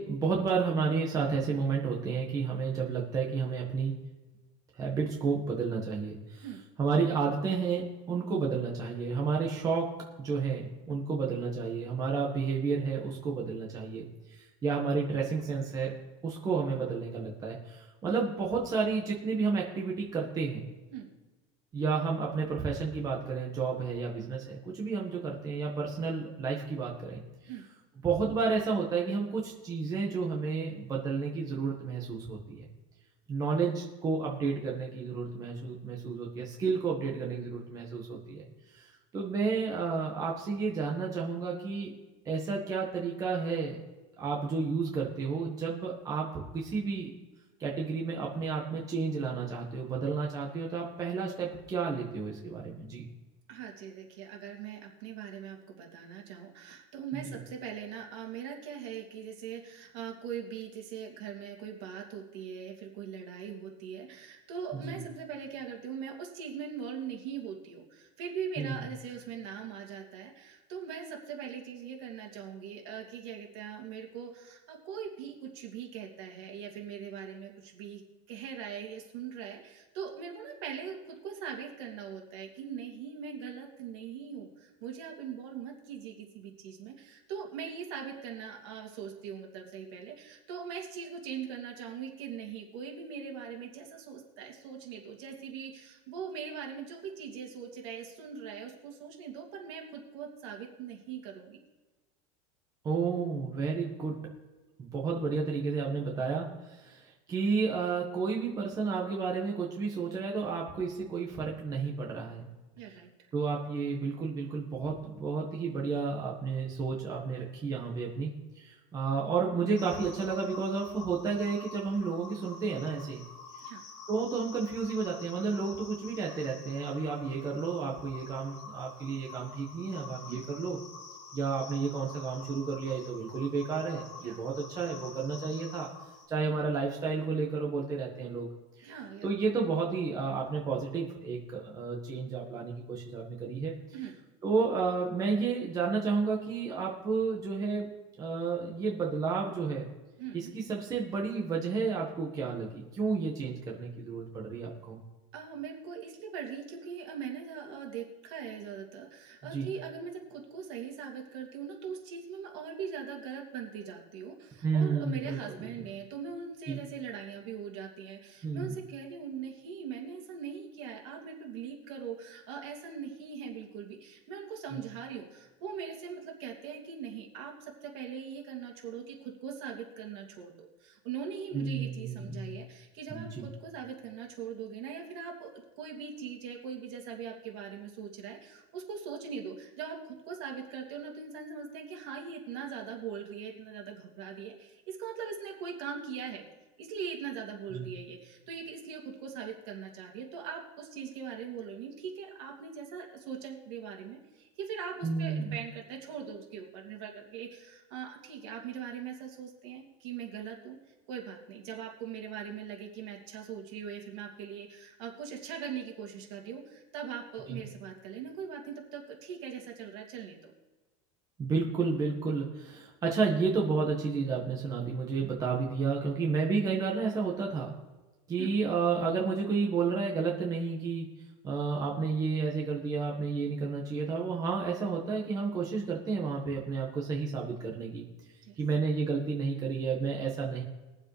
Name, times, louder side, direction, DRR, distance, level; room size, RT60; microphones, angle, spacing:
voice 1, 0.0-3.9 4.8-6.4 6.8-15.9 16.2-20.7 21.7-27.2 28.0-32.7 33.3-38.5 38.7-41.9 42.2-43.8 44.2-47.1 47.6-53.1 57.1-57.4 64.8-65.0 68.6-68.8 102.8-104.2 104.8-112.5 113.3-123.2 124.1-130.8 131.3-135.9 136.3-138.5 138.8-138.9 139.2-143.7 144.4-147.9 148.2-149.9 150.3-155.0 159.5-159.7 164.6-165.7 166.7-166.8 168.4-168.7 181.5-182.5 183.1-183.4 197.7-197.8 205.0-205.6 217.5-217.6 221.4-227.8 228.3-231.1 231.4-238.0 238.6-240.6, right 5 dB, 20° right, -2 dB, 1.6 m, -31 dB
voice 2, 53.5-78.0 78.3-101.6 112.8-113.1 123.6-123.8 130.2-130.5 134.2-134.4 138.8-139.3 143.9-144.1 150.2-150.5 155.3-196.4 196.8-210.8 211.1-220.5 228.4-228.5 238.4-238.6, right 7 dB, 65° right, 0 dB, 2.7 m, -41 dB
sound 1, 119.8-136.3, left 4 dB, 80° left, 2.9 m, -48 dB
21.5 x 7.4 x 3.3 m, 1.2 s
supercardioid pair, 165°, 16 cm